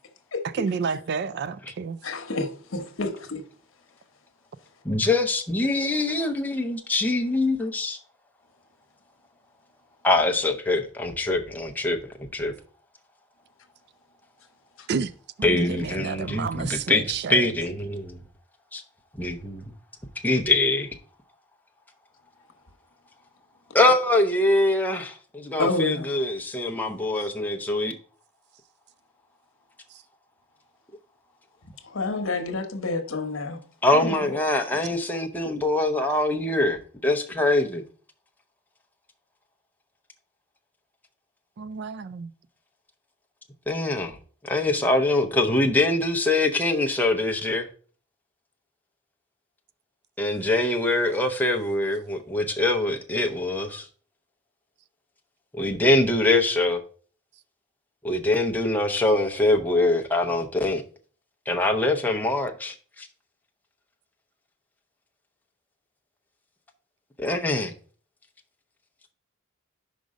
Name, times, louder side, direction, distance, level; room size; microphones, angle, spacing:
voice 1, 0.4-2.0 14.9-15.1 15.4-17.5 27.2-27.3 29.9-30.0 41.6-42.3, right 5 dB, 55° right, 0.3 m, -30 dB
voice 2, 2.0-3.4 25.6-26.1 31.8-33.6 33.9-34.4 36.1-36.2, left 3 dB, 70° left, 1.0 m, -29 dB
voice 3, 4.8-8.0 10.0-12.0 12.3-12.5 15.4-17.0 17.3-18.2 18.7-18.8 19.2-19.7 20.2-20.9 23.7-27.9 33.8-37.8 43.7-44.2 44.4-47.7 50.2-53.9 55.5-56.8 58.0-60.8 61.5-63.1 67.2-67.7, left 2 dB, 10° left, 0.6 m, -23 dB
5.2 x 5.2 x 4.7 m
head